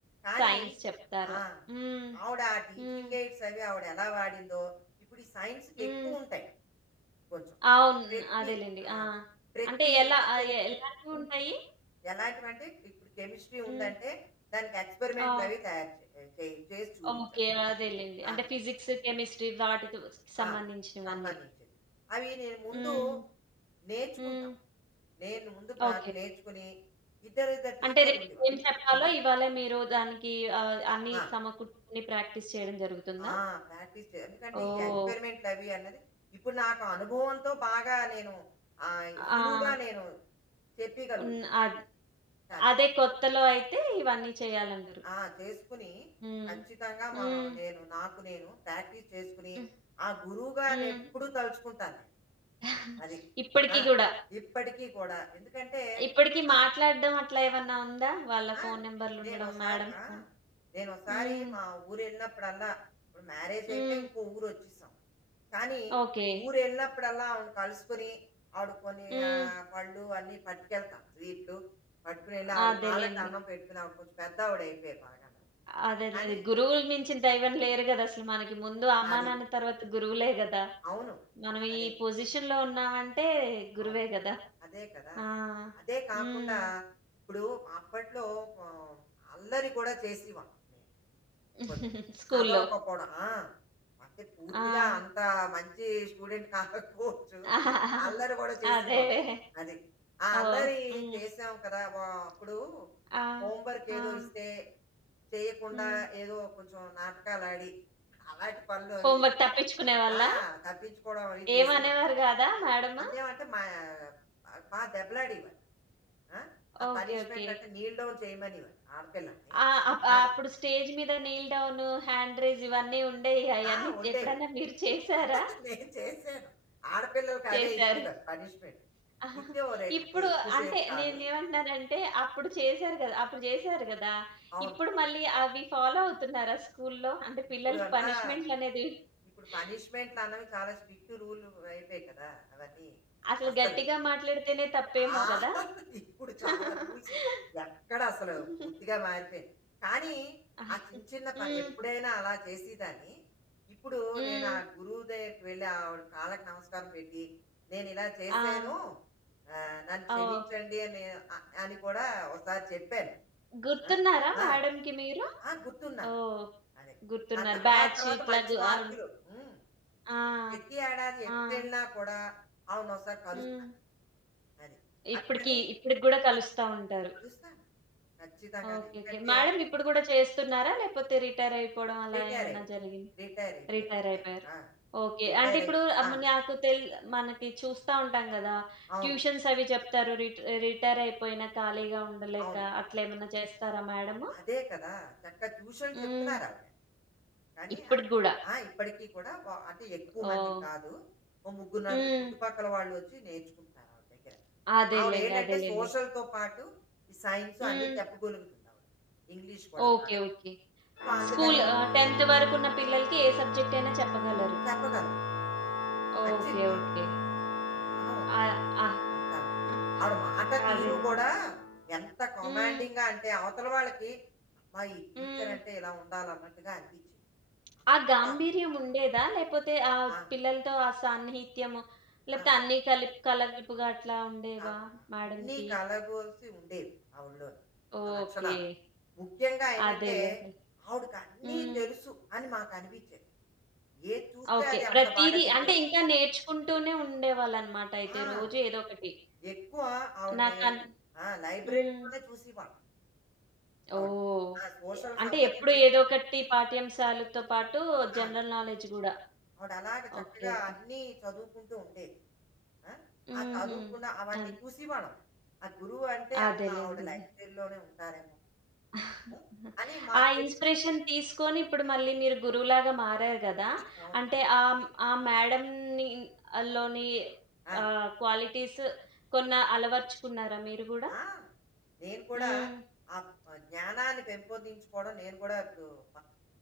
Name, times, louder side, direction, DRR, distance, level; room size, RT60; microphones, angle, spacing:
voice 1, 0.2-0.7 1.2-1.6 2.1-4.7 5.1-6.4 7.3-7.4 8.1-9.1 9.5-10.1 10.4-10.5 12.0-14.2 14.5-15.9 16.1-17.1 18.2-18.4 20.4-20.6 21.0-21.5 22.1-23.2 23.8-24.5 25.2-26.8 27.2-28.3 31.1-31.3 33.2-36.0 36.3-38.4 38.8-40.2 40.8-41.3 42.5-42.6 45.0-46.1 46.5-49.6 50.0-52.1 53.0-53.2 53.7-53.9 54.3-56.0 56.5-56.6 58.5-58.8 59.2-60.3 60.7-62.8 63.1-64.5 64.8-64.9 65.5-66.0 66.3-68.2 68.5-71.6 72.0-73.9 74.2-75.3 76.1-76.4 79.0-79.3 80.8-81.2 81.7-81.9 83.8-84.0 84.6-85.2 85.7-86.8 87.3-90.8 91.7-91.8 92.3-93.5 94.0-97.5 98.0-99.1 99.5-99.8 100.2-102.9 103.4-104.6 105.3-107.7 108.2-109.2 110.1-111.9 113.0-114.1 114.4-115.5 116.3-116.5 116.9-119.6 120.1-120.2 123.6-124.3 125.3-126.5 126.8-128.7 129.3-131.2 134.5-134.8 137.7-138.4 139.4-143.0 143.6-143.8 145.0-145.7 145.9-147.0 147.5-149.4 149.8-150.3 150.7-153.2 153.8-157.3 157.7-159.0 159.5-163.1 163.8-164.0 164.3-164.6 165.4-166.1 166.8-166.9 167.3-169.6 170.5-172.3 172.7-173.4 174.6-174.8 175.1-175.6 176.3-176.4 177.1-177.6 178.2-179.5 182.1-182.6 183.2-183.7 184.1-184.7 185.2-185.7 186.0-186.2 188.9-189.2 192.4-192.6 194.3-196.6 197.6-198.0 198.4-201.0 201.4-202.1 202.4-203.4 203.8-204.3 204.9-206.7 207.2-208.7 209.3-210.1 211.0-211.7 214.6-215.1 216.2-217.1 217.7-218.4 219.1-219.5 220.0-221.6 221.9-224.2 224.7-227.0 228.2-228.3 230.1-230.2 232.3-232.5 234.6-234.8 235.2-236.9 237.1-237.5 238.0-238.6 239.2-240.4 240.8-243.0 244.0-245.7 248.0-248.5 249.4-250.7 251.2-252.7 253.9-254.1 254.5-255.4 258.1-258.3 259.6-262.1 262.8-263.0 263.3-265.2 265.6-268.2 269.3-269.4 269.8-270.5 274.0-274.2 277.7-277.9 281.1-281.5 282.0-282.7 283.1-286.2, equal, 15° left, 3 dB, 5.1 m, -38 dB
voice 2, 1.7-2.2 2.8-3.1 5.8-6.2 7.6-9.2 9.7-11.6 13.7-13.9 15.2-15.5 17.0-21.3 22.7-23.2 24.2-24.6 25.8-25.9 27.8-28.1 28.4-31.5 31.9-33.4 34.5-35.1 39.2-39.7 41.2-41.8 42.6-44.8 46.2-46.6 47.1-47.6 49.6-49.7 50.7-51.0 52.6-53.0 53.5-54.1 55.9-60.2 61.1-61.5 63.7-64.1 65.9-66.4 69.1-69.5 72.5-73.1 75.7-80.7 81.4-84.4 85.1-85.7 86.2-86.6 91.6-92.6 94.5-94.9 97.5-98.1 98.6-99.4 100.3-100.7 100.9-101.2 103.1-103.5 103.9-104.3 105.7-106.0 109.0-110.4 111.5-113.1 116.8-117.5 119.5-125.5 127.5-128.0 129.2-129.5 129.9-134.4 134.8-138.9 139.5-139.7 143.2-145.6 146.4-147.4 150.6-150.7 151.4-151.7 154.2-154.6 158.3-158.7 160.1-160.4 163.5-165.3 166.0-166.4 167.0-168.8 170.1-170.6 171.3-171.6 173.3-173.7 175.0-177.1 178.6-183.1 183.7-184.4 184.9-194.3 195.9-196.4 197.9-198.3 200.2-200.6 201.9-202.3 204.7-205.7 207.6-208.0 209.8-210.5 211.4-214.6 216.1-217.1 218.3-219.0 219.7-219.8 220.6-220.9 222.4-222.8 225.2-225.6 227.9-231.8 232.3-235.7 237.9-238.7 239.8-240.3 241.4-241.8 244.5-249.1 250.3-250.8 251.6-252.0 253.9-254.6 254.9-259.1 260.1-260.5 263.3-263.9 264.3-264.5 266.3-267.2 268.9-269.2 269.6-277.3 277.7-278.9 279.3-281.1 282.4-282.7, right 3 dB, 25° right, 4 dB, 1.6 m, -30 dB
Organ, 211.0-221.9, left 4 dB, 80° left, 0.9 m, -33 dB
29.0 x 12.5 x 3.2 m, 0.35 s
head